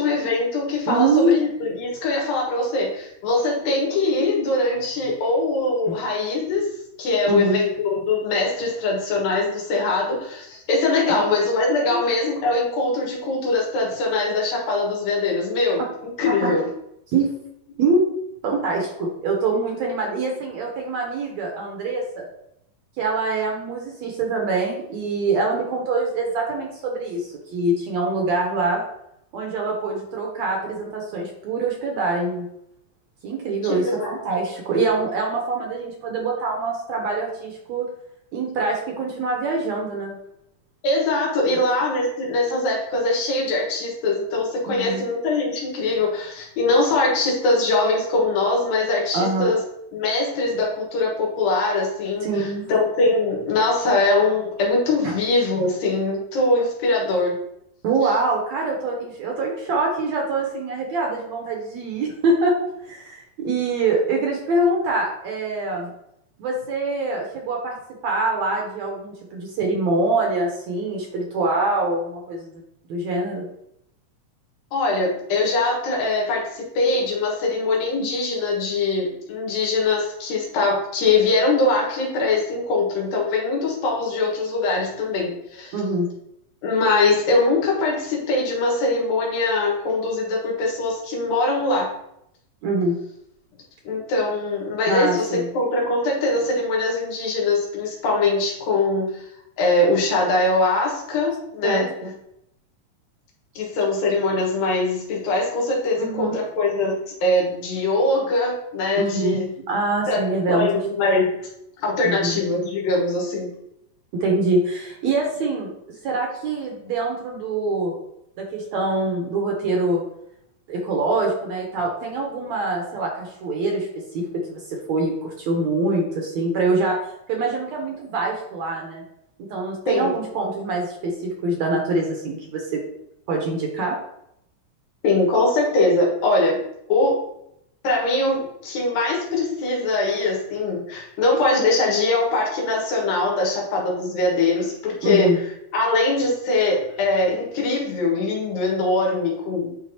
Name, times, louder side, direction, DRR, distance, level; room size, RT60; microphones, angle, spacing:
voice 1, 0.0-6.7 7.0-16.7 33.6-34.2 40.8-49.6 49.9-57.4 58.0-58.1 74.7-85.8 86.6-91.9 93.8-99.3 99.6-101.8 103.6-109.5 110.1-111.5 111.8-113.5 129.9-130.1 135.0-136.6 136.9-137.2 137.8-149.7, left 2 dB, 85° left, -2 dB, 3.2 m, -22 dB
voice 2, 0.9-1.3 5.9-6.0 7.3-7.6 11.9-12.0 16.4-16.5 17.1-17.3 17.8-18.0 18.4-22.3 23.0-28.8 29.3-32.5 33.2-37.9 38.3-40.2 44.7-45.0 49.1-49.5 52.2-52.7 55.0-55.1 57.8-62.5 62.8-65.9 66.4-67.8 68.0-72.5 72.9-73.5 85.7-86.1 92.6-93.0 94.9-95.5 101.6-102.1 106.0-106.4 109.0-109.4 109.7-110.7 112.0-112.4 114.1-115.7 116.0-117.9 118.4-120.0 120.7-123.9 124.1-127.0 127.3-129.0 129.5-132.8 133.3-134.0 145.0-145.4, right 3 dB, 70° right, 0 dB, 1.8 m, -24 dB
9.6 x 3.8 x 2.8 m, 0.78 s
omnidirectional pair, 4.0 m